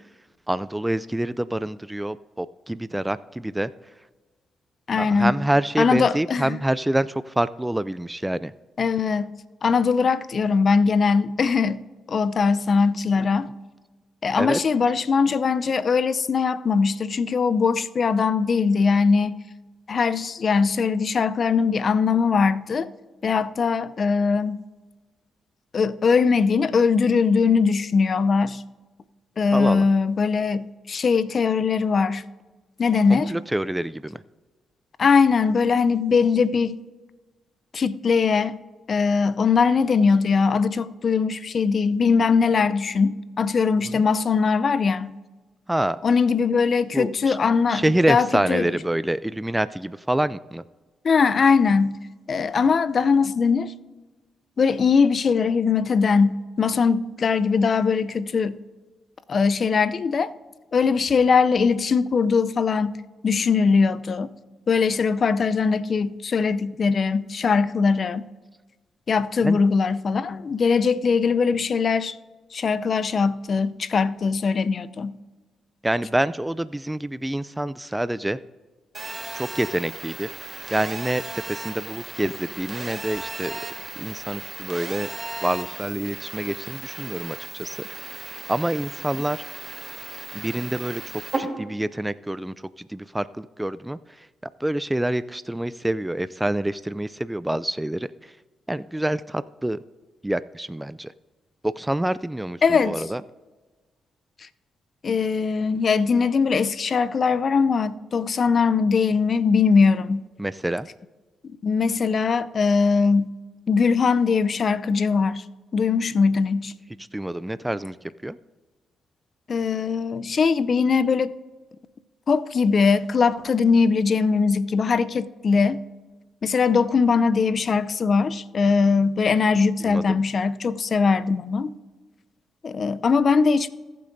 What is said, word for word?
Anadolu ezgileri de barındırıyor. Pop gibi de, rock gibi de. Hem Aynen. her şeye Anadolu benzeyip hem her şeyden çok farklı olabilmiş yani. evet. Anadolu rock diyorum ben genel o tarz sanatçılara. E, ama Evet. şey Barış Manço bence öylesine yapmamıştır. Çünkü o boş bir adam değildi. Yani her yani söylediği şarkılarının bir anlamı vardı ve hatta e, ö- ölmediğini, öldürüldüğünü düşünüyorlar. E, Allah Allah. Böyle şey teorileri var. Ne denir? Komplo teorileri gibi mi? Aynen böyle hani belli bir kitleye e, onlara ne deniyordu ya? Adı çok duyulmuş bir şey değil. Bilmem neler düşün. Atıyorum işte Hı. masonlar var ya. Ha, Onun gibi böyle bu kötü ş- anla şehir daha kötü. efsaneleri böyle Illuminati gibi falan mı? Ha, aynen. Ee, ama daha nasıl denir? Böyle iyi bir şeylere hizmet eden masonlar gibi daha böyle kötü e, şeyler değil de öyle bir şeylerle iletişim kurduğu falan düşünülüyordu. Böyle işte röportajlarındaki söyledikleri, şarkıları, yaptığı Ben vurgular falan. Gelecekle ilgili böyle bir şeyler, şarkılar şey yaptığı, çıkarttığı söyleniyordu. yani bence o da bizim gibi bir insandı sadece. Çok yetenekliydi. Yani ne tepesinde bulut gezdirdiğini ne de işte insanüstü böyle varlıklarla iletişime geçtiğini düşünmüyorum açıkçası. Ama insanlar birinde böyle çok ciddi bir yetenek gördü mü, çok ciddi bir farklılık gördü mü, ya böyle şeyler yakıştırmayı seviyor, efsaneleştirmeyi seviyor bazı şeyleri. Yani güzel, tatlı bir yaklaşım bence. doksanlar dinliyor musun bu Evet. arada? Ee, ya dinlediğim böyle eski şarkılar var ama doksanlar mı değil mi bilmiyorum. Mesela. Mesela e, Gülhan diye bir şarkıcı var. Duymuş muydun hiç? Hiç duymadım. Ne tarz müzik yapıyor? Ee, şey gibi yine böyle pop gibi, club'ta dinleyebileceğim bir müzik gibi hareketli. Mesela Dokun Bana diye bir şarkısı var. Ee, böyle enerji yükselten Duymadım. bir şarkı. Çok severdim onu. Ee, ama ben de hiç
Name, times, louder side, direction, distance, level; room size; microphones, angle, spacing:
voice 1, 0.5-3.7 5.0-8.5 14.4-14.6 29.5-29.8 33.1-34.2 43.9-44.0 45.7-46.0 46.9-47.4 47.7-50.6 69.4-69.6 75.8-78.4 79.3-83.6 84.0-85.1 85.4-89.4 90.3-94.3 94.6-98.3 98.7-99.8 100.2-101.1 101.6-103.2 110.4-110.9 117.1-118.0 118.2-118.4 129.8-130.2, right 1 dB, 10° right, 0.4 m, -27 dB
voice 2, 4.9-5.4 5.8-6.6 8.8-9.3 9.6-11.8 12.1-13.5 14.2-19.4 19.9-22.9 23.2-24.6 25.7-28.6 29.4-32.2 32.8-33.3 35.0-36.8 37.7-38.6 38.9-45.1 46.0-48.7 51.0-52.0 52.3-53.7 54.6-58.6 59.3-60.3 60.7-64.3 64.7-68.3 69.1-72.1 72.5-75.2 102.6-103.1 105.0-110.2 111.4-113.3 113.7-115.4 115.7-116.7 119.5-121.3 122.3-125.8 126.4-131.7 132.6-133.7, left 5 dB, 50° left, 0.5 m, -21 dB
Telephone, 78.9-91.4, right 3 dB, 30° right, 3.2 m, -36 dB
21.0 x 8.5 x 2.7 m
hypercardioid pair, 50°, 0 cm